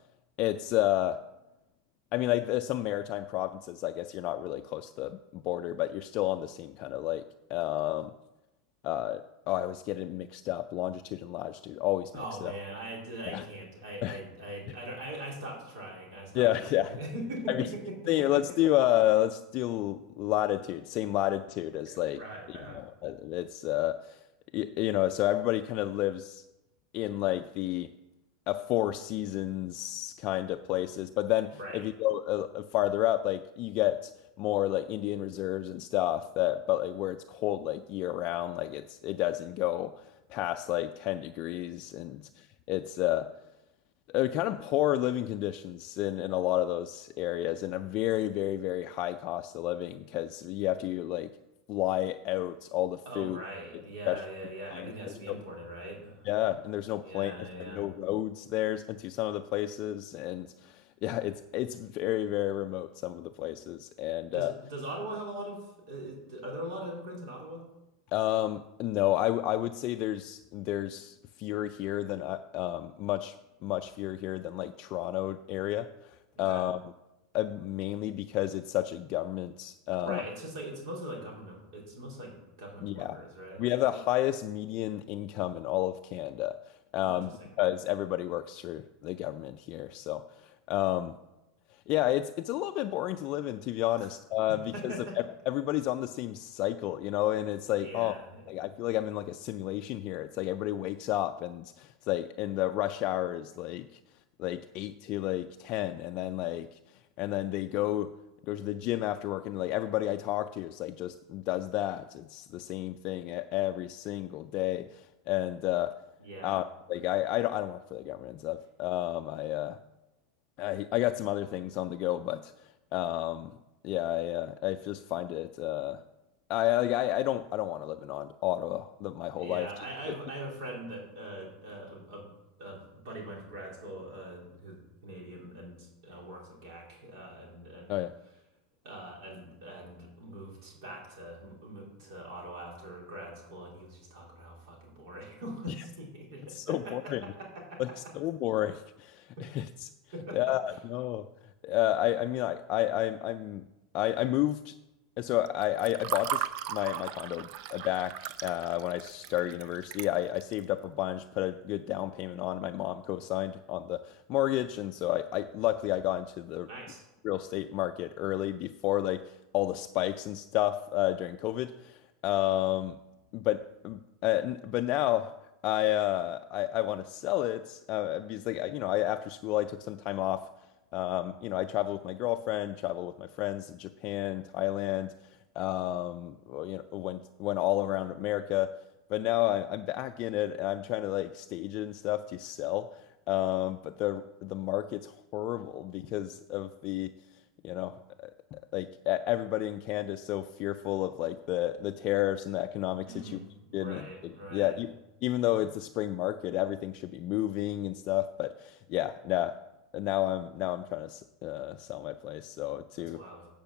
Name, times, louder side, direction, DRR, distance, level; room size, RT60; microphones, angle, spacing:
voice 1, 0.4-1.2 2.1-8.1 8.8-12.5 13.3-13.5 14.0-14.2 16.3-17.0 17.5-17.7 18.1-22.2 22.5-24.2 24.5-26.4 26.9-27.9 28.5-34.1 34.4-43.3 44.1-51.3 51.7-53.4 54.1-54.2 54.7-54.9 55.3-55.4 56.3-64.5 68.1-73.4 73.6-76.8 77.3-80.2 82.8-83.2 83.6-91.1 91.9-98.1 98.5-103.9 104.4-106.8 107.2-108.1 108.5-116.0 116.4-119.8 120.6-122.5 122.9-123.5 123.8-126.0 126.5-129.8 137.9-138.1 146.5-147.2 147.8-149.9 150.3-151.3 151.6-153.7 153.9-154.7 155.2-166.7 167.2-173.0 173.3-175.4 175.6-180.5 180.9-185.1 185.6-188.8 189.1-193.0 193.3-197.2 197.6-203.4 203.7-204.9 205.2-209.6 209.9-213.2, left 14 dB, 45° left, 7 dB, 0.3 m, -31 dB
voice 2, 12.1-18.3 21.9-22.8 31.6-31.8 53.1-56.3 57.0-57.9 64.3-67.6 76.3-76.6 80.0-83.8 87.0-87.5 94.0-94.1 94.5-95.2 97.8-98.5 116.2-116.5 129.4-132.3 132.6-138.0 138.8-147.8 149.4-149.5 150.1-150.5 166.6-167.0 203.1-204.8 212.9-213.5, right 1 dB, 70° right, -2 dB, 3.7 m, -42 dB
Water / Fill (with liquid), 155.5-160.6, right 11 dB, 55° right, 0.5 m, -37 dB
8.8 x 5.2 x 7.0 m, 0.97 s
supercardioid pair, 130°, 2 cm